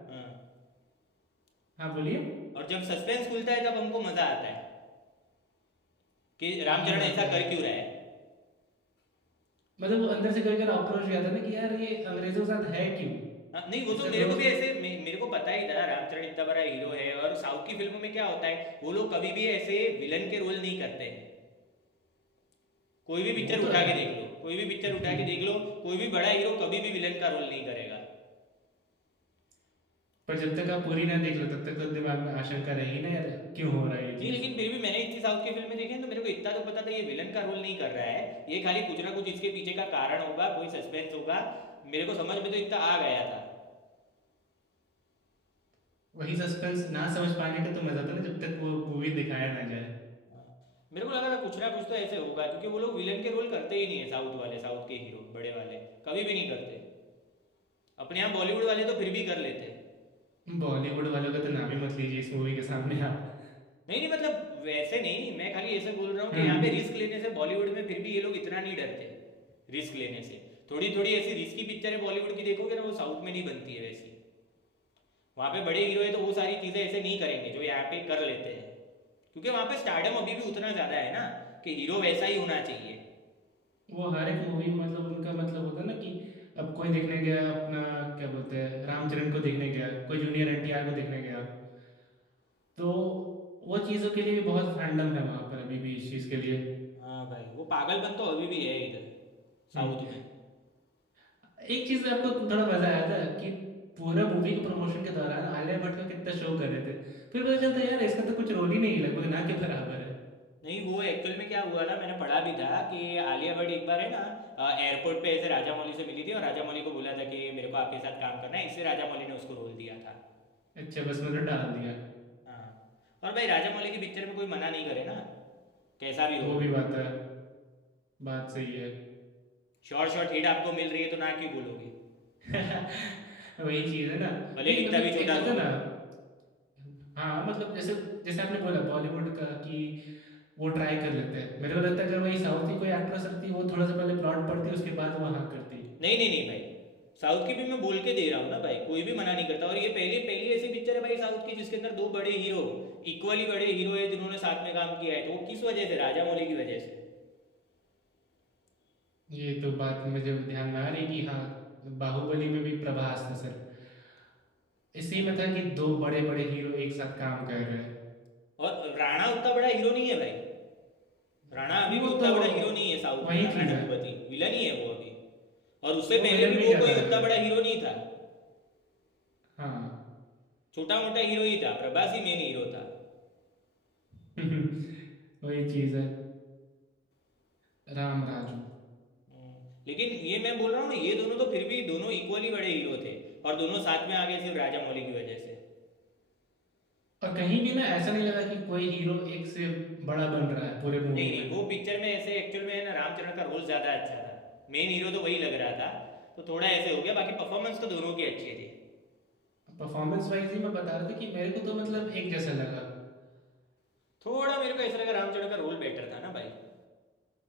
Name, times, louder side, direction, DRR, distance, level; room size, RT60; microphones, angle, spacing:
voice 1, 1.8-2.2 6.6-7.4 9.8-13.2 14.0-14.4 23.4-24.0 25.0-25.3 30.3-34.4 46.1-49.9 60.5-63.1 66.3-66.6 83.9-86.1 86.6-91.5 92.8-93.2 93.6-96.6 99.7-99.9 101.6-103.5 104.0-110.1 120.8-122.0 126.4-127.1 128.2-128.9 132.4-134.3 134.7-135.8 136.8-145.8 159.3-161.5 161.8-163.5 163.8-164.1 164.9-167.9 171.4-172.6 173.2-173.8 176.1-177.2 179.6-180.0 184.4-185.0 185.4-186.1 187.9-188.6 197.2-201.5 209.8-212.8, right 1 dB, 50° right, -1 dB, 2.1 m, -31 dB
voice 2, 2.5-4.6 6.4-7.9 13.5-21.2 23.1-28.0 34.2-41.6 41.8-43.5 50.3-50.5 50.9-56.8 58.0-59.7 63.9-69.1 69.7-70.4 70.7-74.1 75.4-78.7 79.3-83.0 97.0-99.1 99.8-100.2 110.6-120.2 122.5-122.7 123.2-125.3 126.0-126.7 129.8-131.9 134.6-135.6 146.0-146.7 147.2-157.0 165.1-165.3 168.6-170.4 171.5-175.1 175.8-178.1 180.7-182.9 189.3-189.6 189.9-195.6 201.1-204.4 204.7-206.0 206.4-208.7 214.2-216.5, left 2 dB, 60° left, 2 dB, 1.1 m, -31 dB
18.5 x 6.5 x 2.3 m, 1.4 s
head